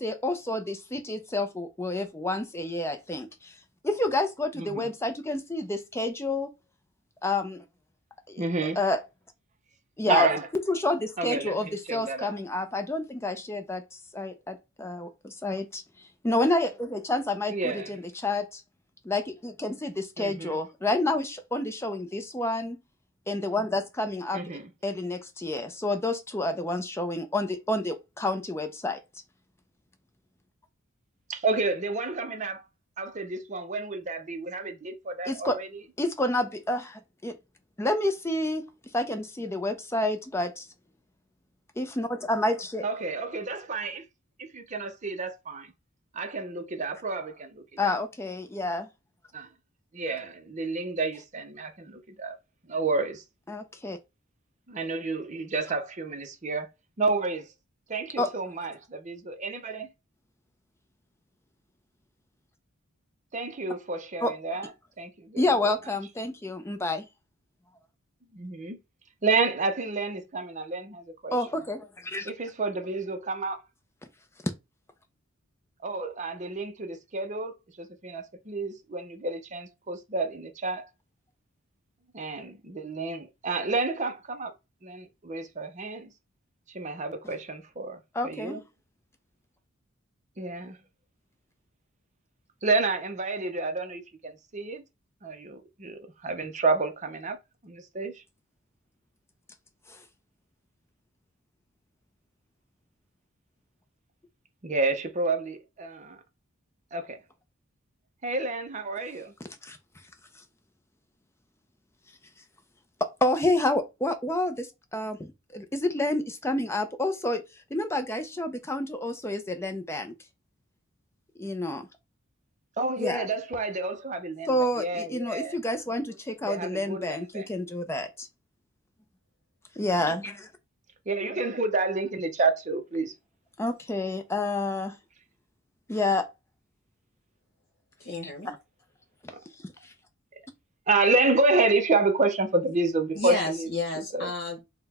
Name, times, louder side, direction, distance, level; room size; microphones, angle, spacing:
voice 1, 0.0-3.6 3.8-6.5 7.2-7.6 8.3-8.4 8.8-9.0 10.0-10.3 10.7-15.8 16.2-18.6 19.0-22.8 23.3-24.4 24.8-29.0 35.3-35.6 36.0-37.4 37.8-38.7 38.9-40.7 41.8-42.8 47.8-48.9 53.5-54.0 58.2-58.3 64.2-64.3 65.4-67.1 71.3-72.3 74.4-74.5 88.1-88.6 99.9-100.0 109.6-109.8 113.0-117.4 117.7-120.1 121.4-121.9 123.0-123.3 124.5-128.3 129.8-130.5 133.6-135.0 135.9-136.3 138.4-138.6 139.8-139.9, left 2 dB, 10° left, 0.4 m, -29 dB
voice 2, 4.6-4.9 8.4-8.8 10.1-10.5 11.2-12.3 17.5-17.9 20.2-20.6 24.3-24.7 31.3-32.6 33.0-35.7 42.8-44.0 44.4-45.7 46.1-48.0 49.3-49.5 49.9-52.4 52.7-53.2 54.7-56.7 57.0-57.5 57.9-59.9 63.3-64.7 65.0-65.7 68.3-68.8 69.2-71.4 72.2-73.6 75.8-80.9 82.1-84.5 84.8-86.1 86.7-88.6 90.4-90.8 92.6-94.8 95.2-97.4 97.6-98.2 104.6-106.2 106.9-107.2 108.2-109.3 122.8-125.6 126.5-127.5 129.8-130.2 131.1-133.1 139.3-139.4 140.9-143.7 143.9-144.3, right 3 dB, 35° right, 0.6 m, -29 dB
voice 3, 138.0-138.5 143.1-144.6, left 3 dB, 50° left, 1.0 m, -31 dB
3.9 x 2.1 x 4.1 m
head